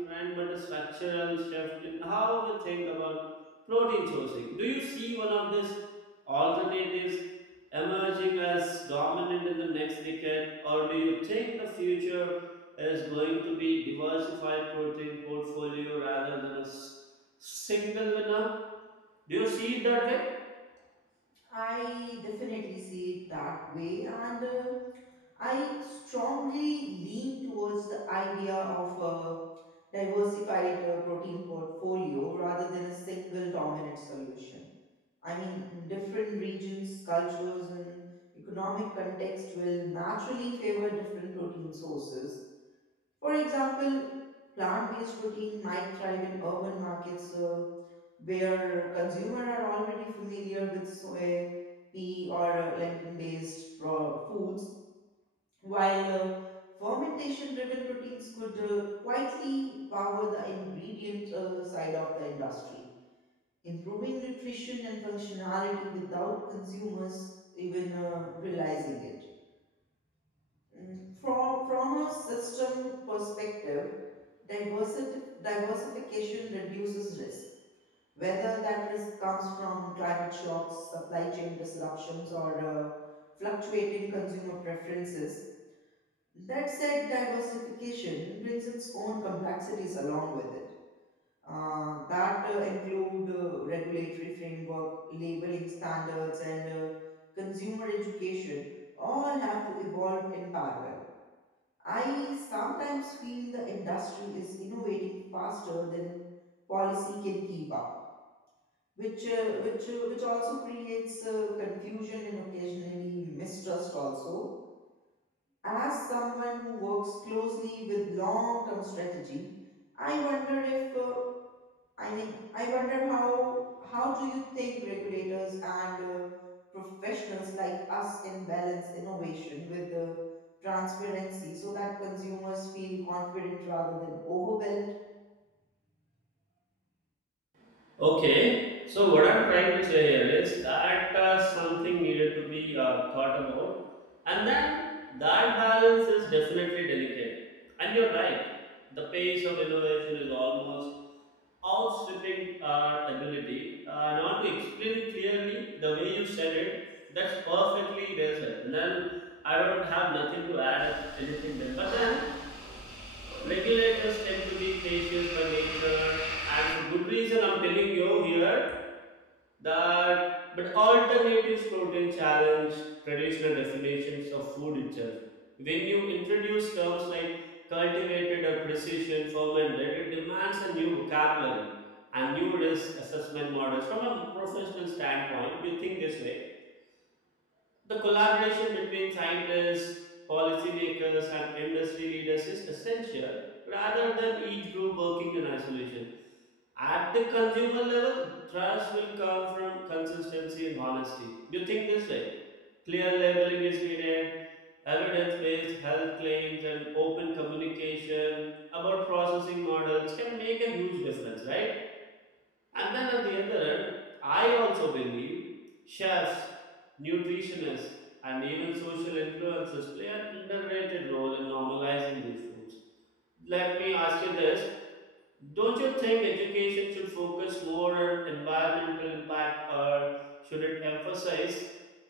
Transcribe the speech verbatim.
and but the structural shift in how we think about protein sourcing. Do you see one of these alternatives emerging as dominant in the next decade, or do you think the future is going to be diversified protein portfolio rather than a s- single winner? Do you see it that way? I definitely see it that way, and uh, I strongly lean towards the idea of a diversified uh, protein portfolio rather than a single dominant solution. I mean, mm, different regions, cultures, and economic context will naturally favor different protein sources. For example, plant based protein might thrive in urban markets uh, where consumers are already familiar with soy, pea, or uh, lentil based pro- foods, while uh, fermentation driven proteins could uh, quietly power the ingredient uh, side of the industry, improving nutrition and functionality without consumers even uh, realizing it. Mm, From, from a system perspective, diversity, diversification reduces risk. Whether that risk comes from climate shocks, supply chain disruptions, or uh, fluctuating consumer preferences. That said, diversification brings its own complexities along with it. Uh, that uh, include uh, regulatory framework, labeling standards, and uh, consumer education all have to evolve in parallel. I sometimes feel the industry is innovating faster than policy can keep up, which uh, which uh, which also creates uh, confusion and occasionally mistrust also. As someone who works closely with long term strategy, I wonder if uh, I mean, I wonder how how do you think regulators and uh, professionals like us can balance innovation with the transparency so that consumers feel confident rather than overwhelmed? Okay, so what I'm trying to say here is that uh, something needed to be uh, thought about, and then that balance is definitely delicate. And you're right, the pace of innovation is almost outstripping our ability. Uh, and I want to explain it clearly the way you said it. That's perfectly well said. And then I don't have nothing to add up anything there. But then regulators tend to be cautious by nature, and for good reason. I'm telling you here that, but alternatives protein challenge traditional definitions of food itself. When you introduce terms like cultivated or precision fermented, it demands a new vocabulary and new risk assessment models. From a professional standpoint, you think this way: the collaboration between scientists, policymakers, and industry leaders is essential rather than each group working in isolation. At the consumer level, trust will come from consistency and honesty. You think this way? Clear labeling is needed, evidence based health claims, and open communication about processing models can make a huge difference, right? And then on the other end, I also believe chefs, nutritionists, and even social influencers play an underrated role in normalizing these foods. Let me ask you this: don't you think education should focus more on environmental impact, or should it emphasize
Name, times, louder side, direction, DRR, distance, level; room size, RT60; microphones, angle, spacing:
voice 1, 0.0-3.2 3.7-5.7 6.3-7.2 7.7-12.3 12.8-16.9 17.4-18.5 19.3-20.2 138.0-138.6 138.9-143.7 144.2-144.8 145.1-147.3 147.8-148.4 148.9-150.9 151.6-156.7 157.1-159.0 159.4-162.2 163.4-166.2 166.5-168.6 169.6-170.2 170.5-175.1 175.6-177.3 177.7-181.7 182.1-186.4 187.8-189.9 190.3-193.4 193.7-196.0 196.8-202.2 202.9-204.3 204.8-208.4 208.7-211.7 212.7-213.9 214.2-215.4 215.9-216.4 217.0-217.9 218.2-222.6 223.4-224.6 225.4-230.1 230.5-231.6, right 2 dB, 45° right, -3 dB, 0.5 m, -29 dB
voice 2, 21.5-24.7 25.4-29.3 29.9-34.6 35.2-38.0 38.4-42.3 43.2-44.0 44.6-47.6 48.2-51.4 51.9-54.6 55.6-56.3 56.8-62.8 63.6-67.3 67.5-69.1 70.7-73.9 74.5-75.0 75.4-77.4 78.2-82.9 83.4-85.4 86.3-90.6 91.5-96.9 97.4-98.6 98.9-101.0 101.8-106.2 106.7-107.8 109.0-114.4 115.6-119.5 120.0-121.2 122.0-126.2 126.7-130.1 130.6-134.8, right 1 dB, 55° left, -10 dB, 1.4 m, -34 dB
sound 1, 160.8-166.7, equal, ahead, 1.3 m, -38 dB
2.9 x 2.7 x 2.4 m, 1.3 s
head